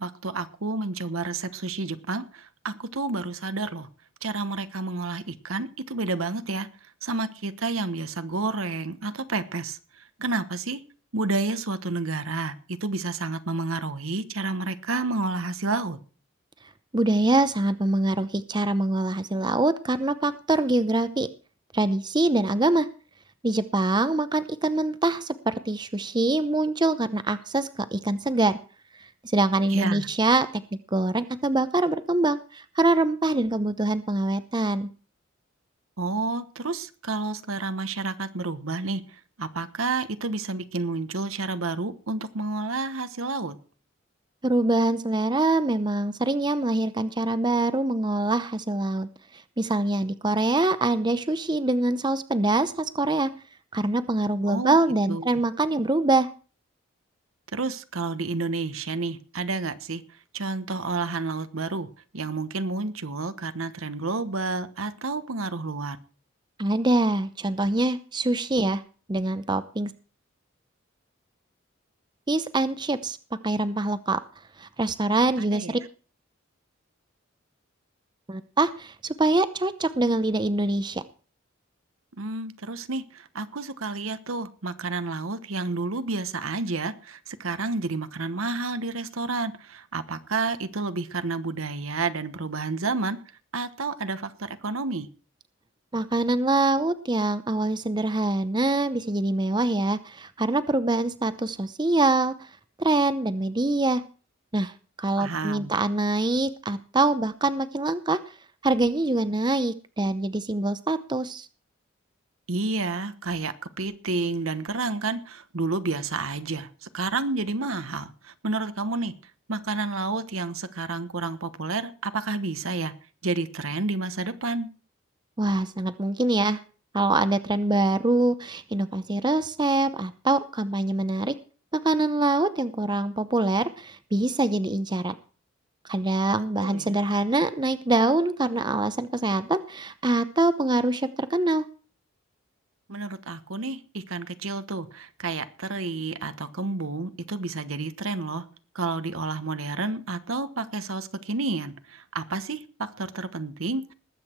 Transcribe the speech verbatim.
Waktu aku mencoba resep sushi Jepang, aku tuh baru sadar loh, cara mereka mengolah ikan itu beda banget ya sama kita yang biasa goreng atau pepes. Kenapa sih budaya suatu negara itu bisa sangat memengaruhi cara mereka mengolah hasil laut? Budaya sangat memengaruhi cara mengolah hasil laut karena faktor geografi, tradisi, dan agama. Di Jepang, makan ikan mentah seperti sushi muncul karena akses ke ikan segar. Sedangkan di Ya, Indonesia, teknik goreng atau bakar berkembang karena rempah dan kebutuhan pengawetan. oh terus kalau selera masyarakat berubah nih, apakah itu bisa bikin muncul cara baru untuk mengolah hasil laut? Perubahan selera memang sering ya melahirkan cara baru mengolah hasil laut. Misalnya di Korea ada sushi dengan saus pedas khas Korea karena pengaruh Oh global dan gitu. tren makan yang berubah. Terus kalau di Indonesia nih, ada nggak sih contoh olahan laut baru yang mungkin muncul karena tren global atau pengaruh luar? Ada, contohnya sushi ya, dengan topping fish and chips pakai rempah lokal. Restoran Ada juga ya? sering menata supaya cocok dengan lidah Indonesia. Hmm, terus nih, aku suka lihat tuh makanan laut yang dulu biasa aja, sekarang jadi makanan mahal di restoran. Apakah itu lebih karena budaya dan perubahan zaman atau ada faktor ekonomi? Makanan laut yang awalnya sederhana bisa jadi mewah ya, karena perubahan status sosial, tren, dan media. Nah, kalau Paham. permintaan naik atau bahkan makin langka, harganya juga naik dan jadi simbol status. Iya, kayak kepiting dan kerang kan dulu biasa aja, sekarang jadi mahal. Menurut kamu nih, makanan laut yang sekarang kurang populer, apakah bisa ya jadi tren di masa depan? Wah, sangat mungkin ya. Kalau ada tren baru, inovasi resep, atau kampanye menarik, makanan laut yang kurang populer bisa jadi incaran. Kadang Betul bahan ya. sederhana naik daun karena alasan kesehatan atau pengaruh chef terkenal. Menurut aku nih, ikan kecil tuh kayak teri atau kembung itu bisa jadi tren loh kalau diolah modern atau pakai saus kekinian. Apa sih faktor terpenting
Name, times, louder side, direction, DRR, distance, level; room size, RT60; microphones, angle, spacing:
voice 1, 0.0-3.9 4.2-6.7 7.0-10.8 11.1-16.0 29.7-30.1 36.0-43.6 54.5-54.8 55.1-55.3 57.5-60.0 60.3-61.9 62.1-66.0 75.4-75.9 82.1-93.2 93.5-95.1 105.2-105.7 112.5-119.1 119.5-122.9 123.2-124.7 136.4-137.0 142.9-148.5 148.7-153.9, right 3 dB, 90° right, 12 dB, 1.2 m, -30 dB
voice 2, 16.9-21.3 21.7-22.9 23.4-28.6 29.3-30.5 30.9-34.9 44.4-49.1 49.6-53.3 53.7-56.3 66.6-68.8 69.1-69.9 72.3-73.2 73.4-74.2 74.6-75.8 78.3-81.0 95.9-102.5 102.8-104.0 104.5-104.7 105.0-108.2 108.6-111.5 125.4-126.6 126.9-131.4 131.7-135.1 135.9-141.6, right 2 dB, 20° right, 13 dB, 0.7 m, -24 dB
20.0 x 8.4 x 4.5 m, 0.37 s
head